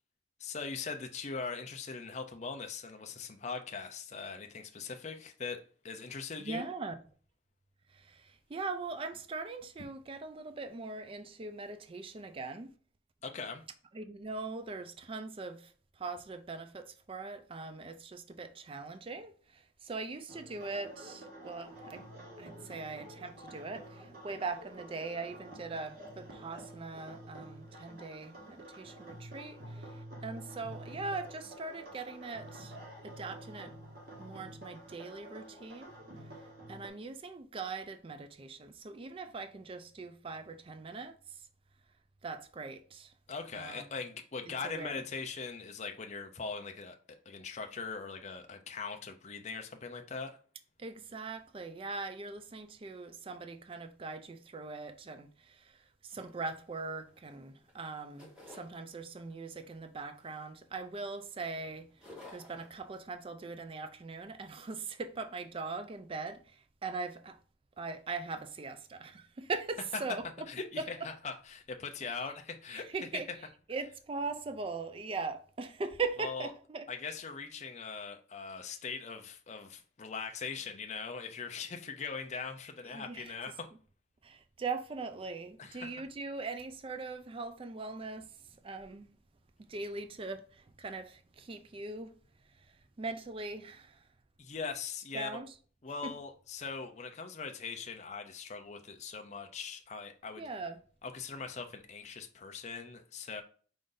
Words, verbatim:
So you said that you are interested in health and wellness and listen to some podcasts. Uh, anything specific that has interested you? Yeah. Yeah, well, I'm starting to get a little bit more into meditation again. Okay. I know there's tons of positive benefits for it. Um, it's just a bit challenging. So I used to do it, well, I, I'd say I attempt to do it way back in the day. I even did a Vipassana um, ten day meditation retreat. And so, yeah, I've just started getting it, adapting it more into my daily routine. And I'm using guided meditations. So even if I can just do five or ten minutes, that's great. Okay. And, Um, like what it's a guided very, meditation is like when you're following like a like instructor or like a, a count of breathing or something like that. exactly. Yeah, you're listening to somebody kind of guide you through it and some breath work and um, sometimes there's some music in the background. I will say there's been a couple of times I'll do it in the afternoon and I'll sit by my dog in bed and I've I, I have a siesta. So Yeah. It puts you out. Yeah. it's possible. Yeah. Well, I guess you're reaching a, a state of, of relaxation, you know, if you're if you're going down for the nap, you Yes. know. Definitely. Do you do any sort of health and wellness um, daily to kind of keep you mentally Yes, yeah. sound? Well, so when it comes to meditation, I just struggle with it so much. I I would Yeah. I would consider myself an anxious person, so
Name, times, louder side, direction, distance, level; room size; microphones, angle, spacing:
voice 1, 0.4-6.6 13.2-13.6 43.3-50.4 70.5-72.9 76.2-76.5 76.9-83.7 85.6-86.0 94.4-95.3 95.8-100.5 101.0-103.4, left 5 dB, 35° left, 0.5 m, -41 dB
voice 2, 6.4-6.9 7.9-12.7 13.9-22.0 22.4-32.8 33.0-33.7 34.2-36.0 36.7-41.5 42.2-43.1 43.5-43.8 44.6-45.0 50.8-61.9 62.3-67.4 67.8-70.5 70.8-70.9 72.7-73.3 73.7-76.9 78.6-78.8 82.8-83.3 84.2-89.1 89.6-92.2 92.5-94.1 95.1-95.5 96.0-96.1 100.4-100.8, right 3 dB, 30° right, 0.4 m, -41 dB
sound 1, 20.3-36.9, right 1 dB, 50° right, 1.2 m, -49 dB
sound 2, 56.1-57.4 57.6-58.8 59.3-59.7 60.2-61.5 61.8-62.9, left 2 dB, 5° right, 1.3 m, -53 dB
5.0 x 2.6 x 3.8 m
head